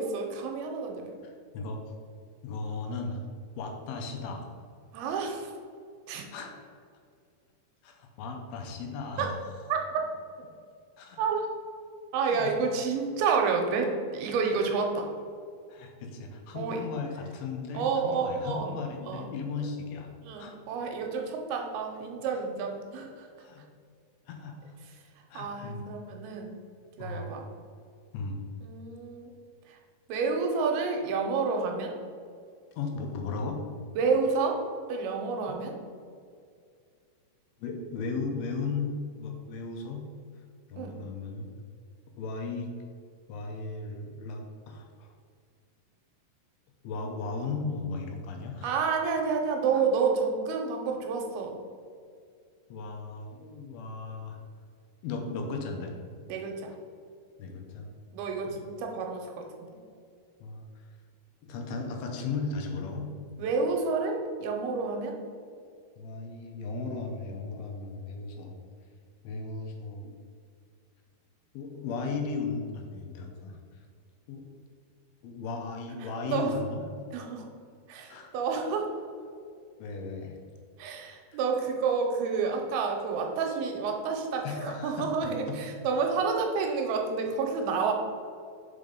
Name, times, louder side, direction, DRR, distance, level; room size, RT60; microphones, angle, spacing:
voice 1, 0.0-1.1 4.9-5.5 6.1-6.3 9.2-9.3 9.7-10.0 11.2-11.5 12.1-15.1 16.6-16.8 17.7-18.7 19.0-19.3 20.2-23.3 25.3-26.6 27.0-27.4 28.6-29.3 29.7-29.8 30.1-31.9 34.0-34.6 34.9-35.7 40.8-41.0 48.6-51.6 56.3-56.7 58.1-59.7 63.4-65.2 76.0-76.6 77.1-77.4 77.9-78.9 80.8-87.9, right 5 dB, 85° right, 2 dB, 2.6 m, -29 dB
voice 2, 1.2-1.9 2.4-3.2 3.6-4.5 6.3-6.5 7.8-9.3 11.0-11.2 12.3-12.5 15.7-20.1 20.4-20.6 23.4-23.7 24.3-24.8 25.3-25.8 27.0-27.3 28.1-28.4 32.8-33.6 37.6-40.1 40.7-41.5 42.2-42.7 43.3-45.1 46.8-48.8 49.7-49.8 52.7-54.4 55.0-55.9 57.4-57.9 58.5-58.6 60.4-60.7 61.4-63.1 66.0-68.6 69.2-70.1 71.5-73.6 74.3-74.5 75.2-76.9 78.1-78.4 79.8-80.4 81.3-81.4 84.4-85.1 85.5-85.6, left 4 dB, 80° left, 3 dB, 2.6 m, -36 dB
5.4 x 4.9 x 5.0 m, 2.2 s
omnidirectional pair, 4.5 m